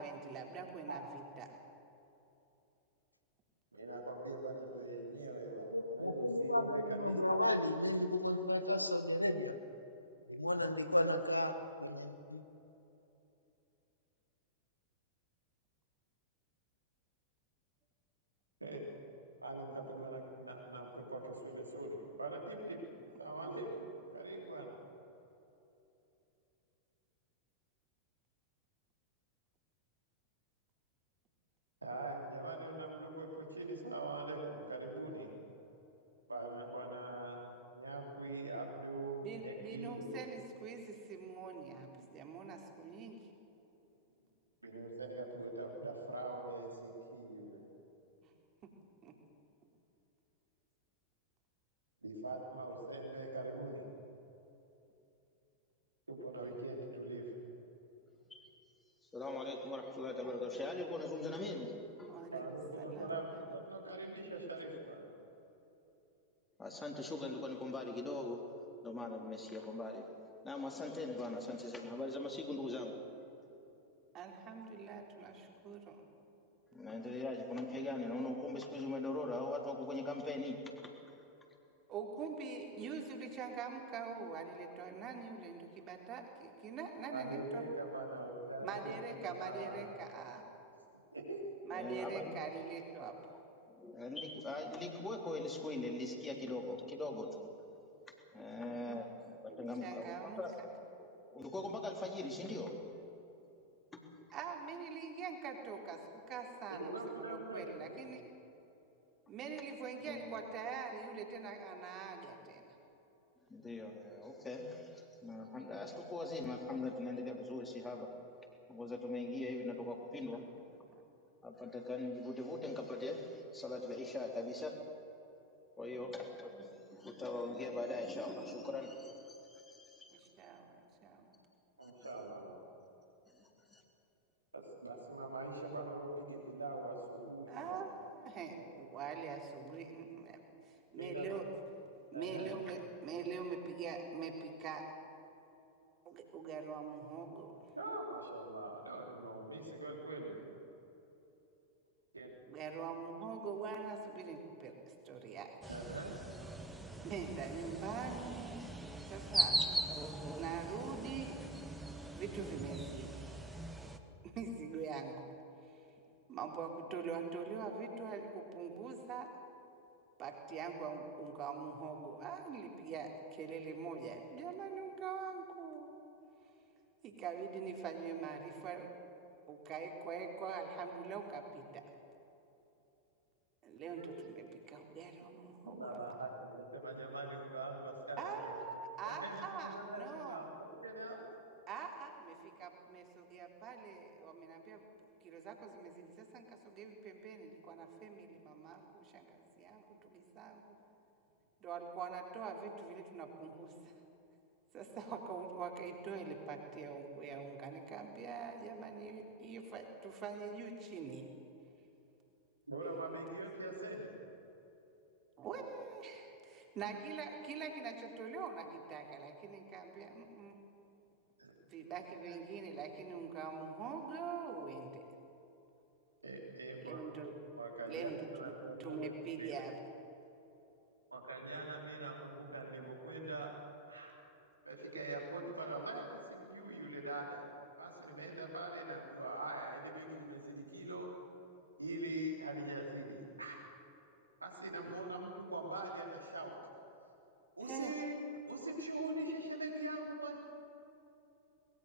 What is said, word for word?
labda kuna vita. Mwana nilikuwa nakaa eh anataka na na kwa kisuri suri bana vipi sawa karibu bana ah jamani mnakuwa kuchini sawa leo karibuni bana bwana Nyangwi Abdu Bino Hussein siku hizi simuoni hapa sijamuona siku nyingi. Bino Hussein atakwenda frao ya sikio. Bifatma Hussein karibuni. Tuko na wikendi tulivu. Assalamu alaykum wa rahmatullahi wa barakatuh. Shayali uko unazungumza na mimi? Wa alaykum salaam. Asante shukrani nilikuwa niko mbali kidogo ndio maana nimesikia kwa mbali. Naam asanteni bwana asante sana. Habari za masiku ndugu zangu? Alhamdulillah tunashukuru. Naendeleaje kuna mpya gani? Naona ukumbi siku hizi umedorora au watu wako kwenye kampeni? Ukumbi juzi ulichangamka huu aliletwa nani yule ndo Kibata kina nani aliletwa? Madereka Madereka ah. Madereka aliletwa hapo. Nilikuweko ile siku ile nilisikia kidogo kidogo tu. Eh watangamka. Ulikuwa mpaka alfajiri si ndio? Ah mimi niliingia nikatoka sikukaa sana kwa kweli lakini mimi nilipoingia nilikuwa tayari yule tena anaaga tena. Ndio okay. Na alhamdulillah tuko wazima alhamdulillah tunaendelea vizuri si hapa. Ngoja tumeingia hivi natoka kupindwa. Hapa takani nivute vute nikapate salatu ya isha kabisa. Kwa hiyo tutaongea baadaye inshallah. Shukrani. Basi na maisha bado kupige dawa asubuhi. Ah, wale asubuhi. Melo melo melo mepiga mepika ugali wa muhogo. Mashaallah. Mimi kwa kweli. Ugali wa muhogo bwana subiri nikupe story yake. Nenda nyumbani. Sasa narudi vitu vimezidi. Mizigo yangu. Mambo ya kutolewa tolewa vitu alikupunguza pakti yangu unga wa muhogo. Ah nilipiga kelele moja. Jamani unga wangu. Ikabidi nifanywe maarifa ukaekwa ekwa alhamdulillah ukapita. Leo ndo tumepika ugali wa muhogo. Sema jamani unga ah ah ah no. Ah ah nimefika nimesogea pale wameniambia kilo zako zimezidi sasa nikasogea hivi pembeni nilikuwa na family mamangu shangazi yangu tulisangu ndio walikuwa wanatoa vitu vile tunapunguza sasa wakaitoa ile pakti ya unga nikamwambia jamani hiyo tufanye juu chini bora mama yote yasema na kila kila kinachotolewa unakitaka lakini nikamwambia vibaki vingine lakini unga muhogo uende. Leo tumepiga. Mwaka jana mimi nakumbuka nilipokwenda katika airport pale sijui yule dada. Basi nimeenda pale na kwa haya ili nimezidi kilo ili alijazidi. Basi namuona mtu kwa mbali anashauri. Usi usimshuhudishe shemeji yangu bwana.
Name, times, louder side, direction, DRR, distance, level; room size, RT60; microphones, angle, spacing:
voice 1, 0.0-1.5 39.2-43.2 48.6-48.7 49.0-49.1 62.1-62.4 62.8-63.2 63.9-64.0 74.1-76.0 81.9-87.6 88.6-90.4 91.6-93.2 98.4-99.0 99.5-100.7 104.3-108.2 109.3-112.7 125.9-126.0 130.2-131.2 137.5-140.4 140.7-141.5 142.1-144.8 146.1-147.7 152.5-155.8 157.0-158.7 159.0-159.6 160.4-161.4 162.1-163.4 164.2-165.2 165.6-165.8 166.3-169.3 170.2-176.0 177.0-178.9 179.5-181.8 183.6-186.0 188.2-190.4 191.7-194.8 195.2-200.7 201.6-203.9 204.7-211.3 215.4-220.6 221.7-225.0 226.8-227.3 227.9-228.5 228.8-229.7 247.7-247.9, right 5 dB, 35° right, 2 dB, 3.7 m, -45 dB
voice 2, 3.7-7.5 18.6-18.8 19.4-22.8 23.2-24.8 31.8-35.3 36.3-37.4 37.7-40.2 41.7-42.1 44.6-47.7 52.0-53.8 56.1-57.4 62.3-65.1 72.0-72.1 87.1-89.8 91.1-91.4 106.7-107.9 131.8-132.6 134.5-137.9 138.4-138.7 140.9-141.3 142.1-142.5 147.8-150.5 152.1-152.3 155.7-156.2 184.0-184.1 185.6-188.5 189.0-191.2 212.7-214.2 221.4-221.5 226.2-227.0 227.6-229.1 229.4-229.5 231.1-233.5 233.9-234.1 234.6-237.5 237.8-241.1 241.8-243.6 244.4-246.5 247.6-250.4, right 2 dB, 80° right, 0 dB, 3.9 m, -43 dB
voice 3, 5.7-9.6 10.3-12.4, left 1 dB, 85° left, 10 dB, 1.2 m, -33 dB
voice 4, 59.1-62.4 66.6-68.4 68.8-70.1 70.4-72.9 76.7-80.9 91.7-92.3 93.0-93.1 93.7-97.5 98.3-100.5 101.0-102.7 103.9-104.0 110.1-110.4 113.5-118.1 118.7-120.4 121.4-124.8 125.8-130.1 131.8-132.1 133.3-133.8, left 2 dB, 15° left, 1 dB, 3.6 m, -42 dB
sound 1, 155.6-164.0, right 2 dB, 5° right, 1.6 m, -40 dB
23.5 x 21.5 x 6.8 m, 2.9 s
figure-of-eight pair, 90°, 0 cm